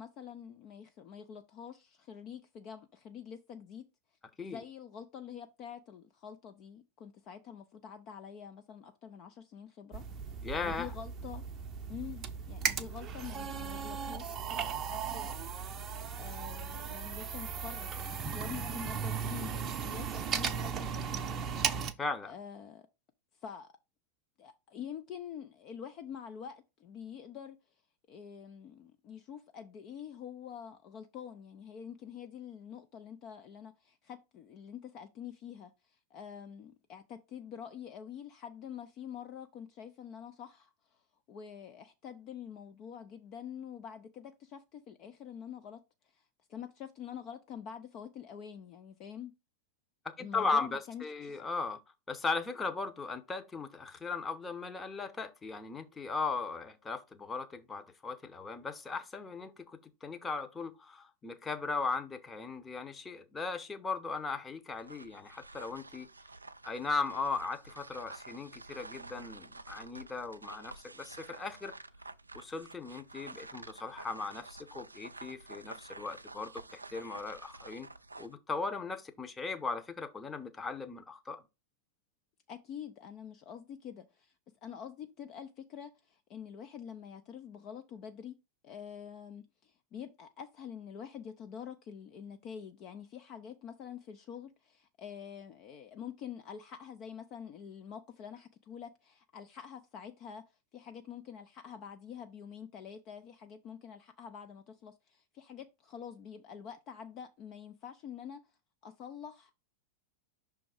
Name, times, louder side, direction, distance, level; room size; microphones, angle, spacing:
voice 1, 0.0-3.9 4.4-10.0 10.3-11.4 11.9-15.5 16.1-21.4 22.2-22.9 23.4-23.7 24.4-27.6 28.1-41.0 41.3-45.8 46.1-46.2 46.5-49.3 50.2-51.4 82.5-84.3 84.6-88.4 88.6-108.5 108.8-109.5, left 8 dB, 35° left, 0.5 m, -46 dB
sound 1, 9.9-21.9, right 6 dB, 30° right, 0.7 m, -37 dB
voice 2, 10.4-10.9 22.0-22.3 50.2-51.8 52.1-66.1 66.6-71.7 72.3-77.9 78.2-81.4, left 4 dB, 15° left, 0.9 m, -37 dB
sound 2, 64.7-78.4, right 3 dB, 80° right, 0.4 m, -50 dB
6.0 x 3.5 x 4.8 m
figure-of-eight pair, 90°, 0 cm